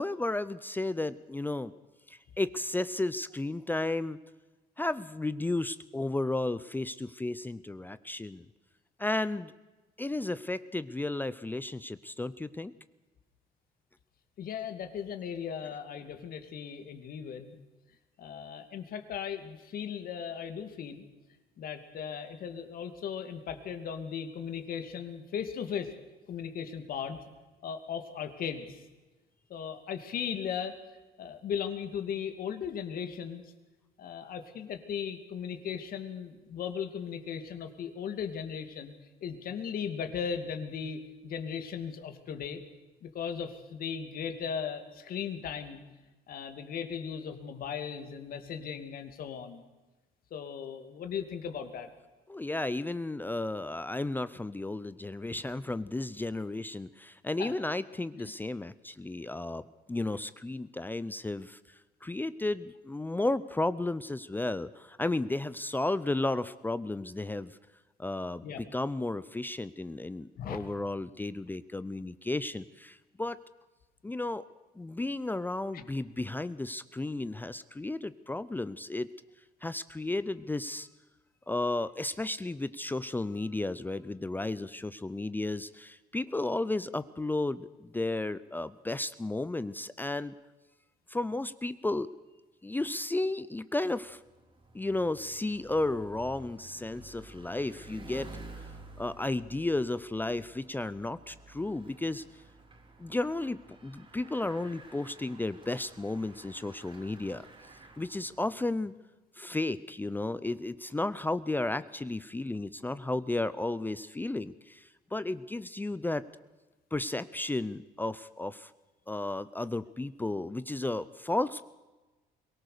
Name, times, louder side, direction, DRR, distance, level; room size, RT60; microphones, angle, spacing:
voice 1, 0.0-1.7 2.1-4.2 4.8-8.5 9.0-9.5 10.0-12.7 52.3-67.6 68.0-73.4 74.0-74.5 74.8-79.1 79.6-80.9 81.5-90.3 91.1-92.1 92.6-94.2 94.7-98.3 98.6-98.7 99.0-102.4 103.0-107.4 108.0-108.9 109.4-116.3 116.9-118.7 119.1-121.6, left 2 dB, 10° left, 15 dB, 0.6 m, -33 dB
voice 2, 14.4-17.6 18.2-21.1 21.6-25.9 26.3-27.2 27.6-28.9 29.5-30.8 31.2-33.4 34.0-38.9 39.2-42.6 43.0-45.8 46.3-49.6 50.3-51.9 57.4-57.5 58.2-58.3 68.4-68.6 70.4-70.6 75.7-75.8, left 7 dB, 60° left, 7 dB, 2.5 m, -37 dB
Bicycle, 94.0-108.6, right 2 dB, 30° right, 3.0 m, -52 dB
23.0 x 18.0 x 6.8 m, 1.2 s
cardioid pair, 110°, 17 cm